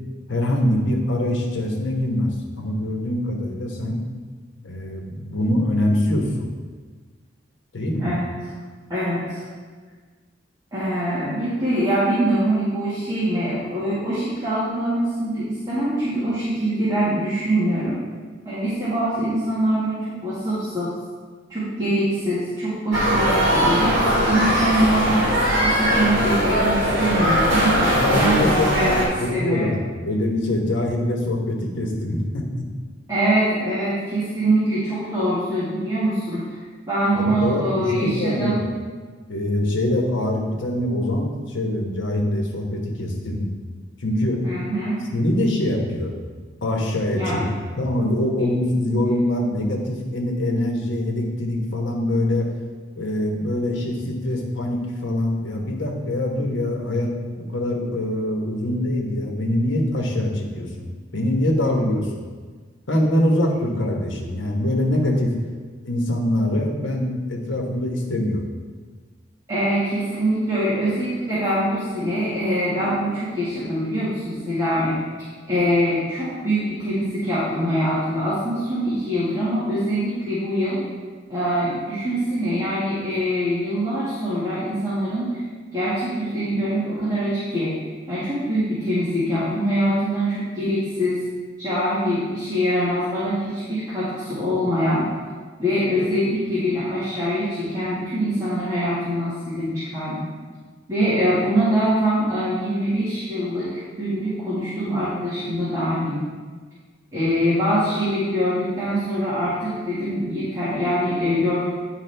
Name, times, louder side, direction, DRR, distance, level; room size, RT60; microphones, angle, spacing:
voice 1, 0.3-4.0 4.6-6.5 7.7-8.1 27.9-28.7 29.2-32.7 37.1-38.6 39.3-43.5 44.0-44.4 45.1-46.2 46.6-47.4 47.8-52.5 52.9-57.1 57.4-62.2 62.9-65.3 65.8-68.5, left 1 dB, 75° left, 1 dB, 1.1 m, -24 dB
voice 2, 8.9-9.4 10.7-17.9 18.5-21.0 21.5-29.8 33.1-36.6 36.9-38.6 44.4-45.0 47.1-47.4 48.4-48.5 69.5-74.9 75.5-80.8 81.3-85.4 85.7-87.7 88.1-91.2 91.6-95.1 95.6-100.3 100.9-106.2 107.1-111.7, equal, 20° right, -12 dB, 1.7 m, -23 dB
sound 1, 22.9-29.1, equal, 65° right, 2.1 m, -20 dB
9.2 x 5.0 x 3.4 m, 1.5 s
head